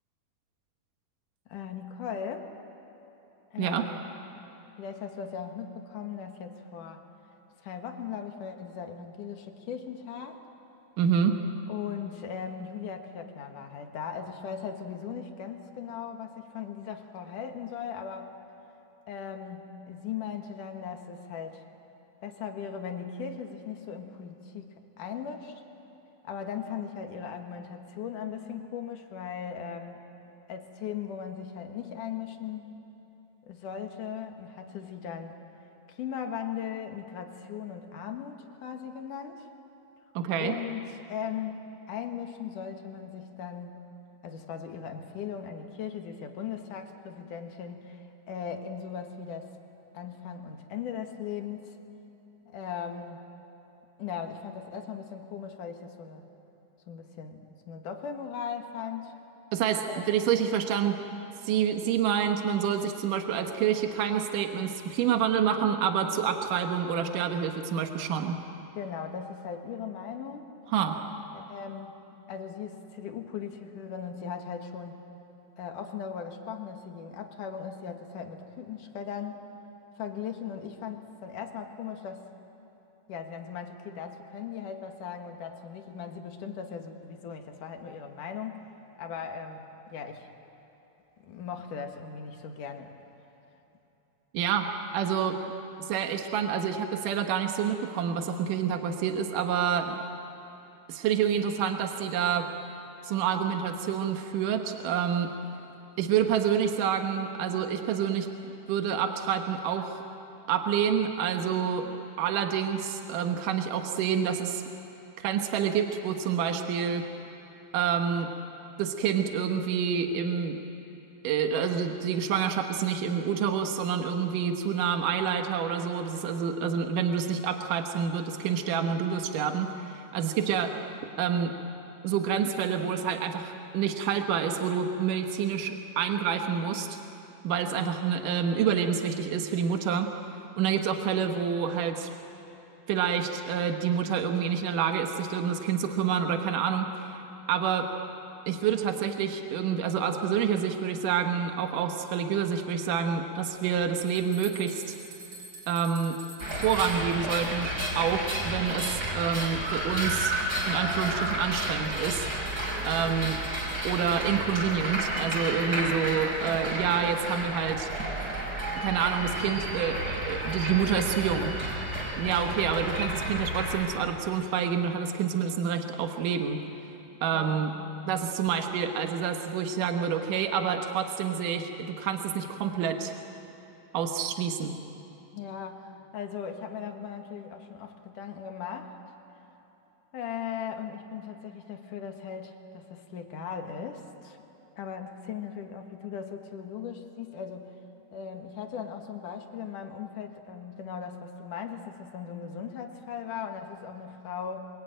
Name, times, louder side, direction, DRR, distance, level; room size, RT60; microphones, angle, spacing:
voice 1, 1.5-2.5 3.5-4.0 4.3-4.5 4.8-7.0 7.6-10.4 11.7-18.3 19.1-21.6 22.2-25.6 26.2-30.0 30.5-32.7 33.4-35.3 35.9-39.5 40.4-43.7 44.2-49.5 49.9-51.8 52.5-53.2 54.0-56.3 56.9-59.1 59.9-60.1 68.8-70.5 71.3-72.0 72.3-75.0 75.6-79.5 80.0-82.3 83.1-88.6 89.0-90.3 91.2-93.0 137.6-138.0 165.5-166.0 172.3-172.6 177.3-177.8 185.3-189.0 190.1-194.4 194.8-197.8 198.1-204.7, left 7 dB, 75° left, 5 dB, 3.1 m, -38 dB
voice 2, 11.0-11.4 40.2-40.6 59.5-61.0 61.4-68.4 70.7-71.0 94.3-95.4 95.8-100.0 100.9-102.5 103.0-105.3 106.0-108.3 108.7-110.0 110.5-111.9 112.2-114.6 115.2-117.1 117.7-118.3 118.8-120.6 121.2-130.7 131.2-131.6 132.0-136.9 137.4-140.1 140.6-142.1 142.9-147.2 147.5-147.9 148.5-155.0 155.7-156.2 156.6-160.4 160.7-162.3 162.8-163.4 163.8-167.9 168.8-171.6 172.2-176.6 177.2-177.7 178.1-183.1 183.9-184.8, right 8 dB, 80° right, 5 dB, 2.8 m, -28 dB
sound 1, 153.6-157.2, right 2 dB, 50° right, 5.2 m, -46 dB
sound 2, 156.4-173.9, right 1 dB, 30° right, 4.6 m, -31 dB
27.0 x 24.0 x 9.0 m, 3.0 s
omnidirectional pair, 3.7 m